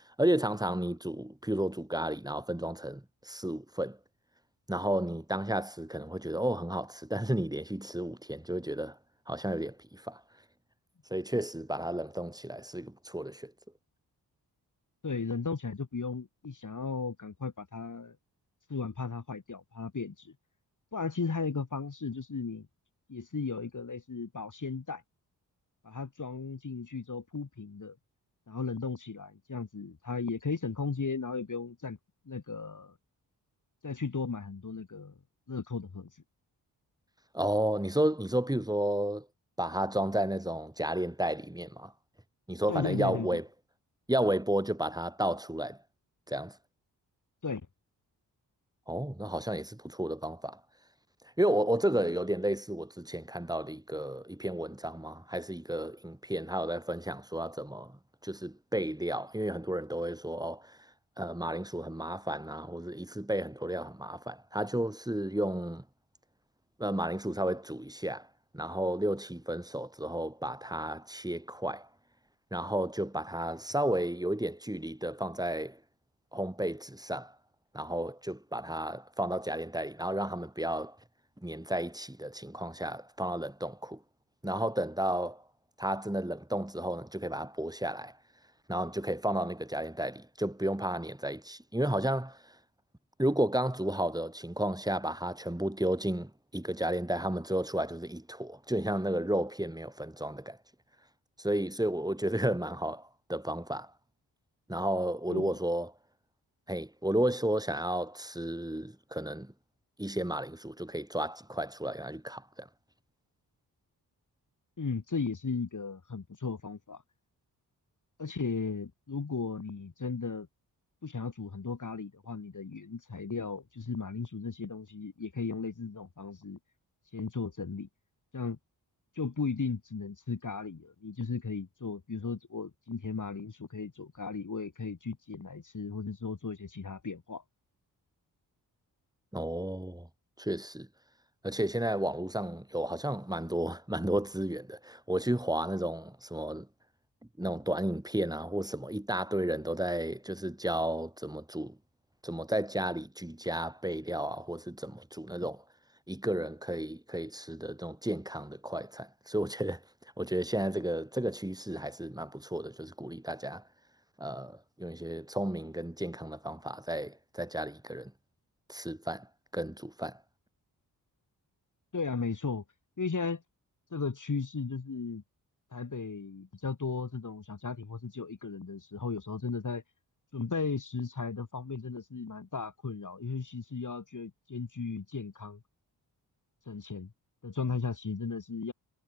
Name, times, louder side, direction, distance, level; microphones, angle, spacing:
voice 1, 0.2-4.0 4.7-9.0 9.3-10.2 11.1-13.5 37.3-39.3 39.6-41.9 42.5-43.5 44.1-45.8 46.3-46.6 48.9-50.6 51.4-58.0 58.2-60.8 61.2-65.8 66.8-68.3 68.5-71.9 72.5-75.8 76.3-77.4 77.7-81.0 81.4-84.0 84.4-85.4 85.8-88.2 88.7-92.6 93.2-100.6 101.4-103.9 104.7-105.9 106.7-109.5 110.0-112.7 139.3-140.1 140.4-140.9 141.4-146.7 147.4-151.8 152.2-155.6 156.1-159.8 160.2-163.6 164.2-168.1 168.7-169.3 169.5-170.2, right 1 dB, 10° right, 5.7 m, -32 dB
voice 2, 15.0-18.2 18.7-20.3 20.9-22.7 23.1-25.0 25.8-28.0 28.5-32.0 32.3-32.9 33.8-35.2 35.5-36.1 42.7-43.4 47.4-47.7 105.3-105.6 114.8-117.0 118.2-120.5 121.0-126.6 127.1-127.9 128.3-128.6 129.2-137.4 171.9-172.6 173.0-173.4 173.9-175.2 175.7-179.8 180.3-185.6 186.7-187.1 187.4-188.7, left 4 dB, 45° left, 4.8 m, -36 dB
cardioid pair, 55°, 41 cm